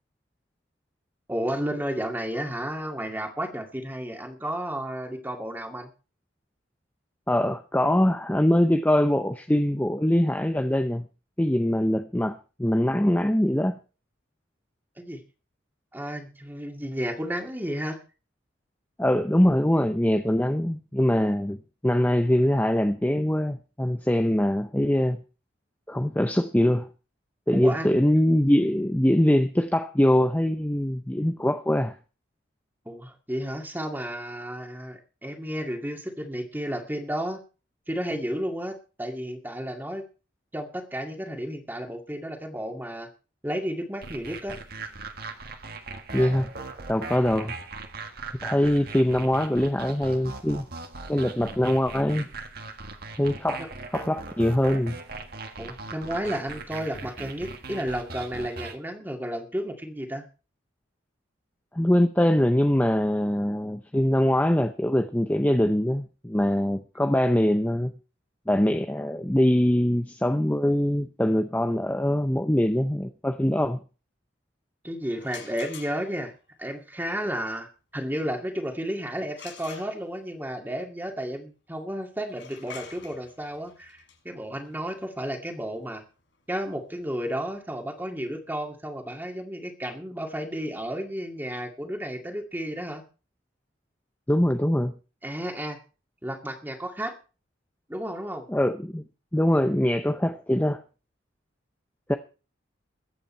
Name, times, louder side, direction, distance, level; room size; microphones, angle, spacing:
voice 1, 1.3-5.9 15.0-15.2 15.9-18.0 27.5-27.9 32.9-37.4 37.9-40.0 40.5-43.1 43.4-44.6 47.1-47.3 53.6-53.7 55.6-60.3 74.8-76.3 76.6-86.0 86.5-93.0 95.2-95.8 96.2-97.1 97.9-98.5, equal, 10° right, 2.2 m, -32 dB
voice 2, 7.3-11.1 11.4-13.8 19.0-21.6 21.8-25.2 25.9-26.9 27.5-31.9 46.1-46.5 46.9-47.5 48.4-50.6 51.1-52.3 53.2-53.6 53.9-55.0 61.7-67.9 68.5-73.8 94.3-94.9 98.5-99.0 99.3-100.8 102.1-102.2, left 1 dB, 10° left, 0.6 m, -23 dB
sound 1, 44.0-58.8, right 3 dB, 50° right, 1.6 m, -39 dB
sound 2, 75.2-76.3 79.4-80.4 82.2-87.9, left 7 dB, 65° left, 5.8 m, -48 dB
22.0 x 8.4 x 4.4 m
head